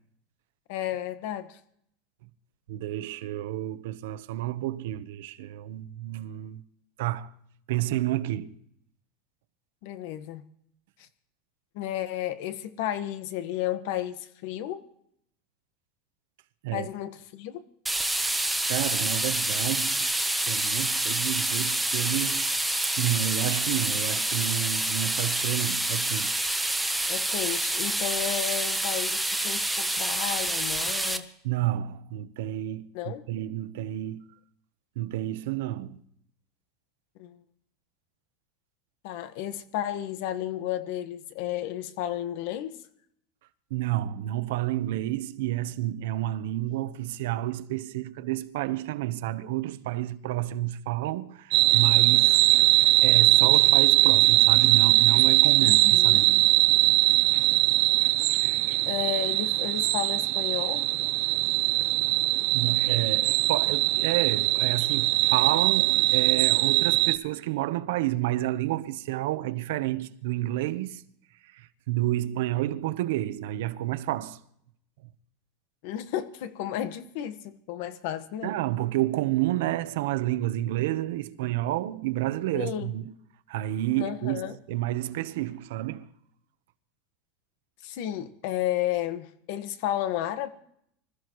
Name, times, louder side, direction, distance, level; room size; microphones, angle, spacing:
voice 1, 0.7-1.6 9.8-10.4 11.0-11.1 11.7-14.8 16.7-17.6 27.1-31.3 32.9-33.2 37.2-37.4 39.0-42.7 55.6-56.4 58.8-60.9 75.8-78.5 82.5-82.9 84.0-84.5 87.8-90.5, left 12 dB, 60° left, 1.5 m, -32 dB
voice 2, 2.7-6.6 7.0-7.3 7.7-8.5 16.6-16.9 18.7-20.1 20.5-22.5 23.0-26.5 31.4-34.3 35.0-36.0 43.7-52.4 53.0-56.5 62.3-71.0 71.4-74.4 78.4-83.1 83.5-86.1, right 15 dB, 75° right, 1.0 m, -30 dB
sound 1, 17.9-31.2, right 1 dB, ahead, 0.9 m, -27 dB
sound 2, 51.5-67.2, right 20 dB, 50° right, 0.7 m, -21 dB
25.5 x 14.5 x 3.1 m
supercardioid pair, 155°, 0 cm